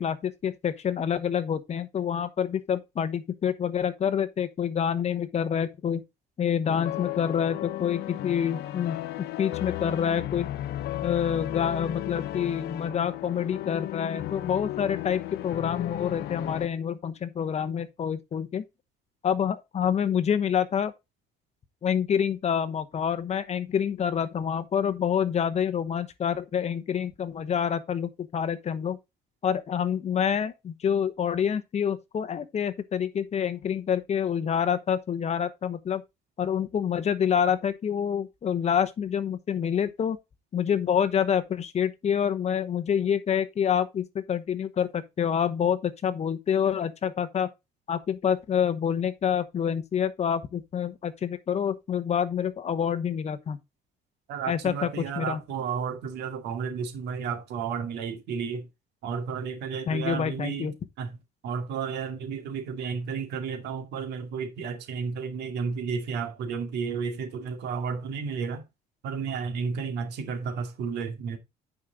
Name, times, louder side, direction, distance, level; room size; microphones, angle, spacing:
voice 1, 0.0-6.0 6.4-9.0 9.4-10.5 11.0-18.6 19.2-20.9 21.8-29.0 29.4-36.0 36.4-40.2 40.5-47.5 47.9-53.6 54.5-55.4 59.9-60.7, left 8 dB, 40° left, 1.0 m, -27 dB
sound 1, 6.6-16.7, left 14 dB, 75° left, 0.7 m, -34 dB
voice 2, 54.3-58.7 59.0-60.7 61.0-61.1 61.4-68.6 69.0-71.4, right 6 dB, 80° right, 2.4 m, -32 dB
9.6 x 5.1 x 3.9 m
cardioid pair, 110°, 17 cm